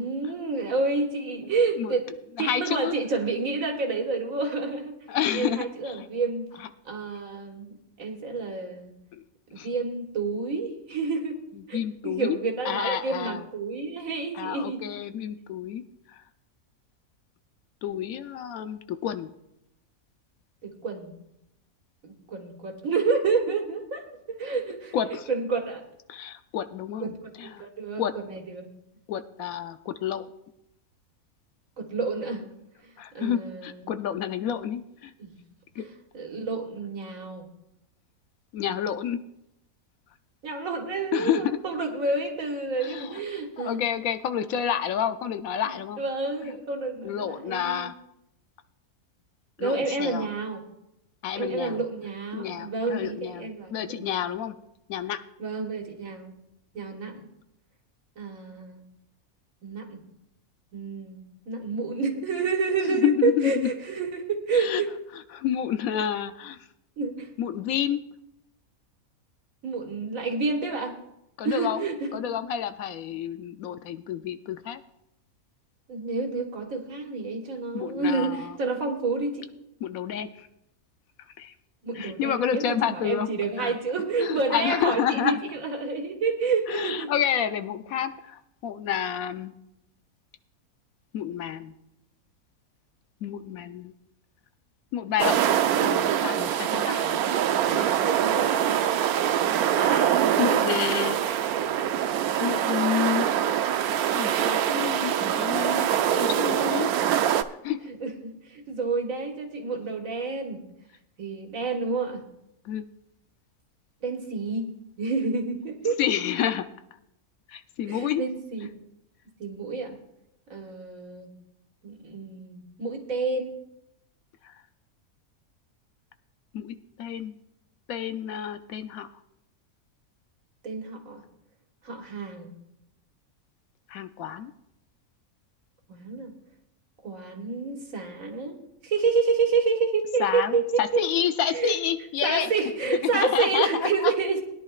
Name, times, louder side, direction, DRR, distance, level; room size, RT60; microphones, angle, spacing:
voice 1, 0.0-2.0 2.4-4.9 5.3-6.5 6.9-8.9 9.5-11.4 11.7-11.8 12.0-14.9 20.6-21.1 22.0-25.8 27.0-27.1 27.4-28.7 31.8-32.4 33.1-33.9 35.2-35.4 35.8-35.9 36.1-37.4 40.4-43.8 46.0-47.9 49.6-50.6 51.4-54.3 55.4-56.3 56.7-57.3 58.2-58.8 59.6-60.0 60.7-64.9 67.0-67.3 69.6-70.9 71.4-72.2 75.9-79.5 81.8-87.1 97.1-98.9 108.0-110.6 111.2-112.2 114.0-114.7 115.0-116.0 117.9-118.7 119.4-120.0 120.5-121.3 121.8-123.5 130.6-131.2 131.9-132.5 135.9-136.3 137.0-140.6 141.5-141.7 142.2-144.4, right 4 dB, 65° right, 2 dB, 1.9 m, -29 dB
voice 2, 2.4-3.0 5.1-6.1 6.6-6.7 9.1-9.2 9.6-9.7 11.5-12.4 12.6-13.4 14.3-15.8 16.1-16.2 17.8-19.3 24.9-25.3 26.1-27.7 28.0-28.1 29.1-30.2 33.0-35.1 35.8-35.9 38.5-39.2 41.1-41.6 42.8-43.2 43.6-46.0 46.4-46.5 47.0-47.9 49.6-50.3 51.2-51.8 52.3-54.6 54.9-55.2 62.8-63.7 64.5-64.8 65.1-66.6 67.4-68.0 71.4-71.8 72.1-74.8 77.7-78.6 79.8-80.5 81.4-81.5 81.9-83.3 83.6-83.8 84.2-85.4 86.7-89.5 91.1-91.7 93.2-93.9 94.9-97.2 99.8-101.2 102.4-103.3 104.1-106.9 107.6-107.8 112.6-112.9 116.0-116.7 117.5-118.2 124.4-124.6 126.5-127.3 127.9-129.1 133.9-134.5 140.2-142.5 143.1-144.1, left 9 dB, 75° left, 10 dB, 1.0 m, -29 dB
sound 1, 95.2-107.4, right 10 dB, 85° right, 1.1 m, -24 dB
20.0 x 10.5 x 2.4 m, 0.83 s
omnidirectional pair, 1.5 m